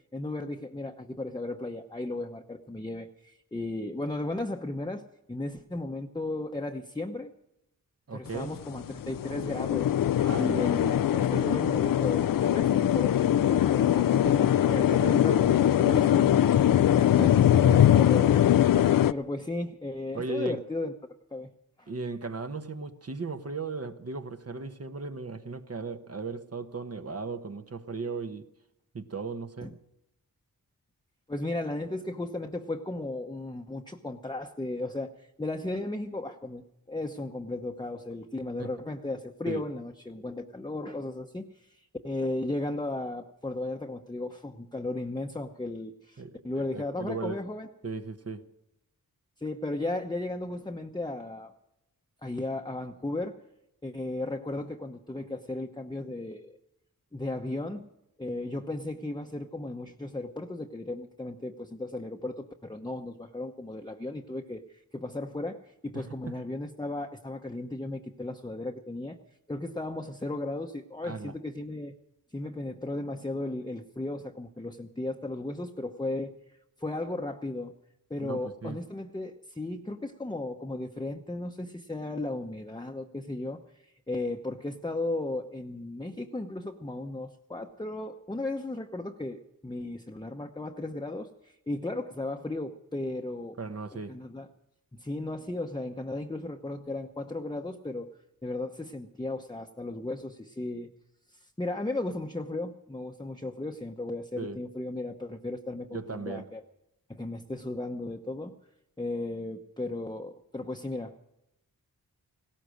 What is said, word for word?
En Uber dije, mira, aquí parece haber playa, ahí lo voy a marcar que me lleve. Y bueno, de buenas a primeras, en ese momento era diciembre, pero Ok. estábamos como a treinta y tres grados. Pero pues sí, eh, estuvo Oye, divertido dentro de lo que cabe. y en Canadá no hacía muchísimo frío, eh, digo, por ser diciembre, me imagino que ha de, ha de haber estado todo nevado, con mucho frío y, y todo, no sé. Pues mira, la neta es que justamente fue como un mucho contraste, o sea, de la Ciudad de México, bah, bueno, es un completo caos el clima, de repente hace frío, Sí. en la noche un buen de calor, cosas así. Eh, llegando a Puerto Vallarta, como te digo, fue un calor inmenso, aunque el, Sí, el lugar dijera, eh, está fresco, bien igual, joven. sí, sí, sí. Sí, pero ya, ya llegando justamente a, ahí a, a Vancouver, eh, recuerdo que cuando tuve que hacer el cambio de, de avión, eh, yo pensé que iba a ser como en muchos aeropuertos, de que directamente pues entras al aeropuerto, pero no, nos bajaron como del avión y tuve que, que pasar fuera, y pues como en el avión estaba, estaba caliente, yo me quité la sudadera que tenía, creo que estábamos a cero grados y ay, Ala. siento que sí me, sí me penetró demasiado el, el frío, o sea, como que lo sentí hasta los huesos, pero fue, fue algo rápido. No, pues Pero sí. honestamente, sí, creo que es como, como diferente, no sé si sea la humedad o qué sé yo, eh, porque he estado en México incluso como a unos cuatro, una vez recuerdo que mi celular marcaba tres grados y claro que estaba frío, pero Pero no, en sí. Canadá, sí, no así, o sea, en Canadá incluso recuerdo que eran cuatro grados, pero de verdad se sentía, o sea, hasta los huesos y sí. Mira, a mí me gusta mucho el frío, me gusta mucho el frío, siempre voy a hacer Sí, team frío, mira, prefiero estarme yo congelando a también. que, a que me esté sudando de todo, eh, pero, pero pues sí, mira.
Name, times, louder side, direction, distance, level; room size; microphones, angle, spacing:
voice 1, 0.1-5.0 5.3-7.3 8.1-9.9 10.4-13.2 13.5-18.7 19.1-20.9 21.3-21.5 21.8-21.9 29.6-29.7 31.3-47.7 49.4-51.5 52.2-53.4 53.8-56.5 57.1-57.9 58.2-69.2 69.5-71.9 72.3-76.3 76.8-77.7 78.1-93.6 93.9-94.5 95.0-98.1 98.4-100.9 101.4-106.6 107.1-108.6 109.0-111.3, left 2 dB, 10° left, 0.9 m, -35 dB
voice 2, 8.1-8.5 10.2-10.6 14.2-14.4 17.7-17.8 18.9-19.0 20.1-20.6 21.9-28.5 28.9-29.8 38.6-38.7 39.5-39.6 46.2-47.4 47.8-48.4 65.9-66.3 71.0-71.3 78.2-78.8 93.6-94.1 104.4-104.6 105.9-106.5, right 4 dB, 45° right, 1.1 m, -37 dB
sound 1, 8.3-8.4 8.6-19.1, left 11 dB, 70° left, 0.5 m, -22 dB
16.5 x 13.5 x 6.4 m
cardioid pair, 55°, 35 cm